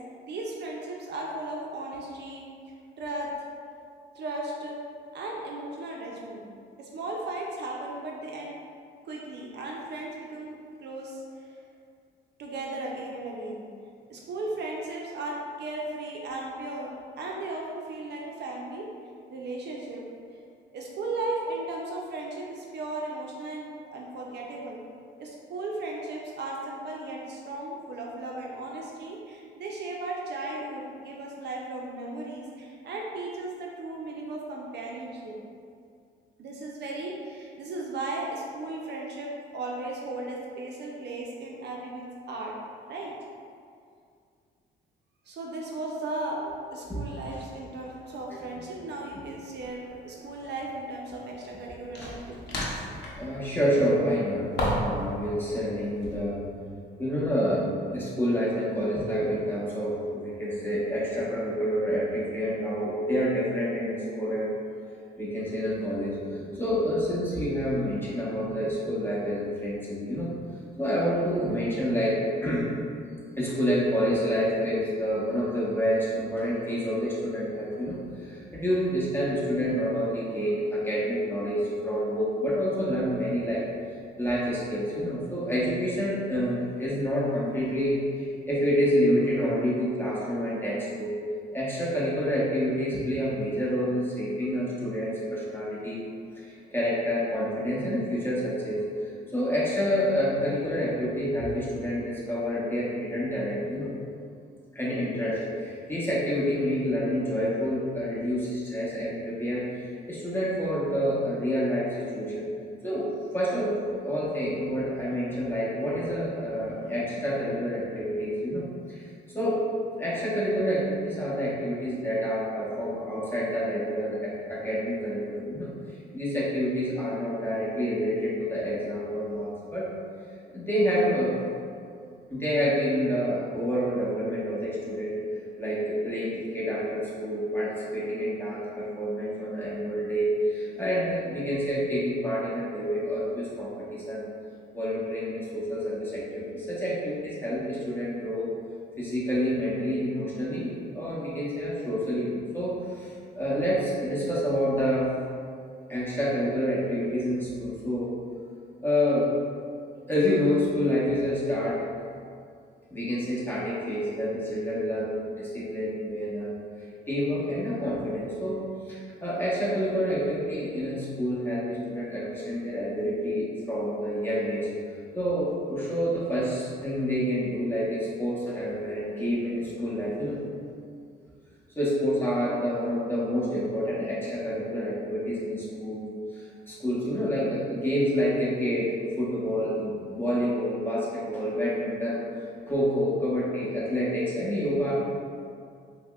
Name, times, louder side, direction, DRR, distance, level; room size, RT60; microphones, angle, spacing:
voice 1, 0.3-2.5 3.0-3.5 4.2-4.8 5.1-6.5 6.8-8.6 9.0-11.5 12.4-13.7 14.1-18.9 19.3-20.0 20.7-24.8 25.2-35.4 36.4-42.5 42.9-43.1 45.3-46.4 46.7-52.8, right 2 dB, 60° right, -2 dB, 0.5 m, -36 dB
sound 1, 49.6-49.8 52.0-53.3 54.6-55.1 55.3-56.2, equal, 60° left, 0.8 m, -31 dB
voice 2, 52.6-56.5 57.0-64.5 65.2-70.3 70.8-72.7 73.3-83.6 84.2-91.1 91.5-96.0 96.3-98.9 99.3-103.9 104.7-112.5 112.8-119.1 119.3-119.6 120.0-129.9 130.5-131.4 132.3-135.2 135.6-144.2 144.7-148.5 149.0-155.1 155.9-158.1 158.8-159.3 160.1-161.8 162.9-166.5 167.1-174.7 175.1-180.4 181.8-192.2 192.7-194.9, equal, 10° left, -8 dB, 1.1 m, -28 dB
5.2 x 2.1 x 2.3 m, 2.3 s
cardioid pair, 90°, 20 cm